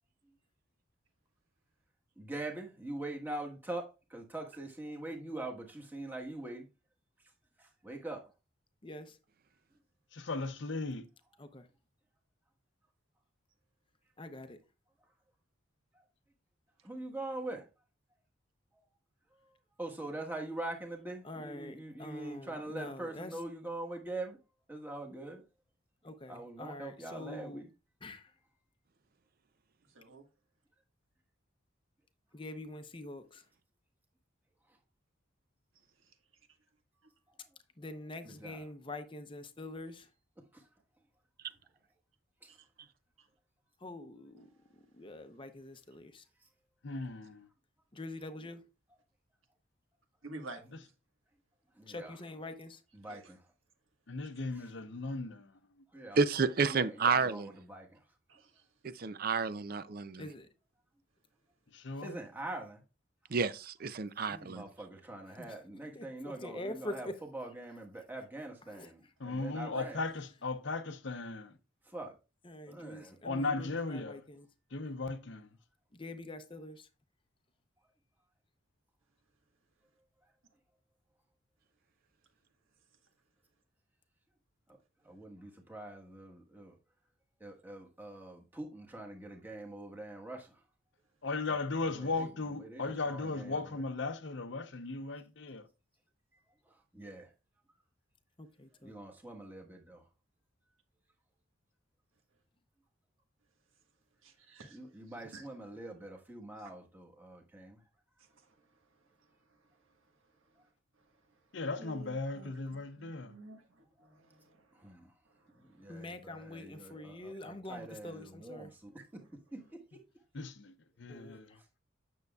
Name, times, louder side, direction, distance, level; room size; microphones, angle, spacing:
voice 1, 2.2-6.6 7.6-8.2 16.8-17.6 19.8-24.4 24.7-25.4 26.3-27.7 38.2-38.6 40.5-40.6 42.4-42.5 51.8-52.1 52.9-53.4 54.5-54.7 55.9-56.2 56.7-58.0 62.0-62.8 64.3-67.1 67.3-70.0 71.9-72.1 72.7-73.1 85.0-86.7 87.4-90.5 91.5-91.6 91.9-93.8 96.9-97.3 98.8-100.0 104.7-107.8 114.8-115.1 115.8-118.9 119.5-119.6, right 2 dB, 10° right, 1.3 m, -43 dB
voice 2, 8.8-9.2 11.5-11.6 14.2-14.6 21.2-23.4 26.0-27.6 28.0-28.3 32.3-33.4 37.8-40.1 43.8-46.2 47.9-48.7 51.9-52.8 60.2-60.5 65.3-65.6 65.9-67.2 68.0-68.1 68.7-69.1 72.4-74.5 75.9-76.9 98.4-98.9 115.9-118.7 121.1-121.6, left 2 dB, 25° left, 0.7 m, -45 dB
voice 3, 10.1-11.1 46.8-47.5 54.1-55.5 61.7-62.2 69.2-71.5 73.2-74.2 74.7-75.5 91.2-95.6 111.5-113.3 120.3-120.7 121.0-121.5, left 3 dB, 60° left, 0.7 m, -37 dB
voice 4, 29.9-30.2 36.0-36.1 42.5-42.7 43.2-43.3 50.2-50.9 53.0-53.4 58.3-58.7 104.2-105.8 106.5-106.7 108.2-110.6 111.0-114.9 115.2-115.9 119.0-119.1, right 2 dB, 75° right, 1.5 m, -53 dB
voice 5, 56.2-57.6 58.9-60.3 63.3-64.6, right 5 dB, 45° right, 0.5 m, -30 dB
9.1 x 6.7 x 2.3 m
head